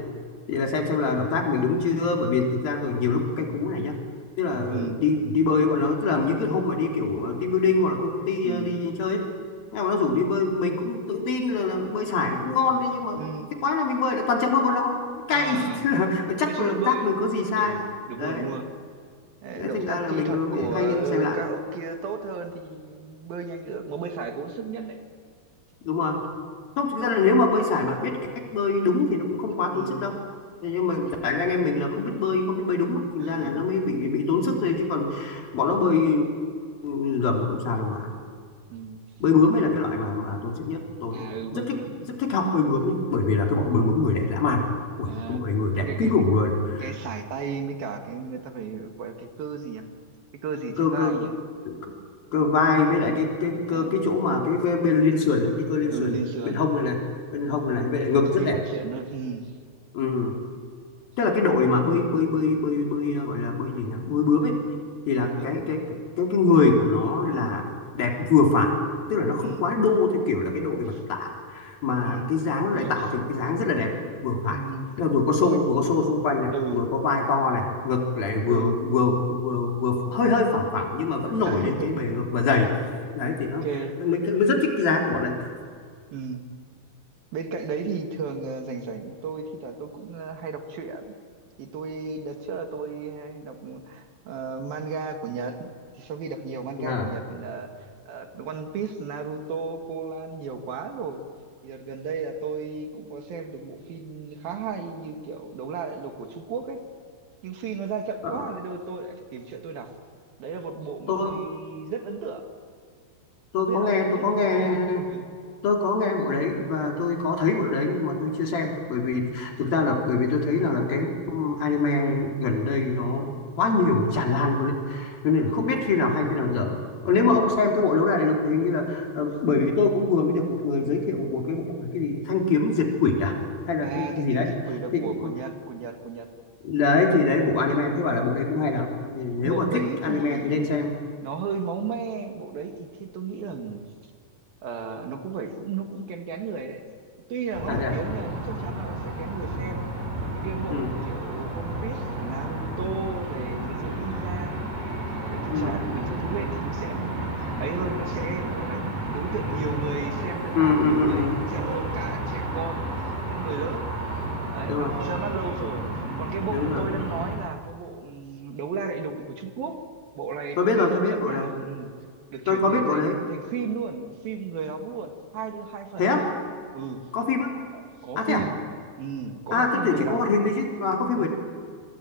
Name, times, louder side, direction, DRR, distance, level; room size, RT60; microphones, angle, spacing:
voice 1, 0.5-4.0 4.4-9.2 9.7-13.2 13.6-15.0 15.3-17.8 18.2-18.5 19.6-21.4 25.8-26.2 26.8-28.2 28.5-30.2 30.6-36.3 36.8-38.1 39.2-41.2 41.5-41.8 42.2-44.7 45.0-46.9 50.8-51.2 51.7-51.9 52.3-56.2 56.4-57.0 57.3-58.6 59.9-60.3 61.2-64.6 65.1-65.8 66.2-67.6 67.9-68.7 69.1-73.9 74.2-74.6 75.0-82.7 83.1-83.7 84.0-85.3 96.8-97.1 108.2-108.5 111.1-111.3 113.5-115.1 115.6-123.3 123.6-126.8 127.0-133.3 133.7-134.5 134.9-135.3 136.6-139.7 140.0-140.9 147.7-147.9 150.7-150.9 155.5-155.8 160.5-161.4 164.7-164.9 166.5-166.8 170.6-171.5 172.5-173.2 176.0-176.2 177.1-177.5 178.2-178.4 179.5-181.3, left 4 dB, 70° left, 1 dB, 5.2 m, -24 dB
voice 2, 4.7-5.0 8.4-8.8 13.2-13.5 15.3-15.8 16.5-17.1 17.6-18.7 19.4-25.0 29.7-30.1 33.2-33.6 38.7-39.0 41.1-42.4 43.7-44.0 45.0-45.4 45.7-46.2 46.8-49.9 50.3-51.3 53.7-54.0 55.9-56.6 58.2-59.5 65.2-65.5 67.3-67.6 69.4-69.7 72.0-72.3 72.7-72.9 74.5-74.9 75.4-75.6 76.5-76.9 78.5-78.8 81.4-81.9 83.6-84.0 86.1-86.5 87.3-91.2 91.6-101.2 101.6-106.8 107.4-109.9 110.4-112.5 113.6-114.8 115.1-115.3 119.3-119.6 127.1-127.4 133.8-136.3 137.0-137.2 139.4-140.8 141.2-143.9 144.6-146.8 147.3-149.8 150.2-163.8 164.5-169.8 170.1-171.9 172.3-176.3 176.7-177.0 177.7-178.6 179.0-180.3 181.1-181.3, right 5 dB, 70° right, 6 dB, 3.8 m, -34 dB
City Noise from Lake at kingston, 147.5-167.4, right 1 dB, 55° right, 6.5 m, -31 dB
27.0 x 24.5 x 9.1 m, 2.1 s
omnidirectional pair, 4.4 m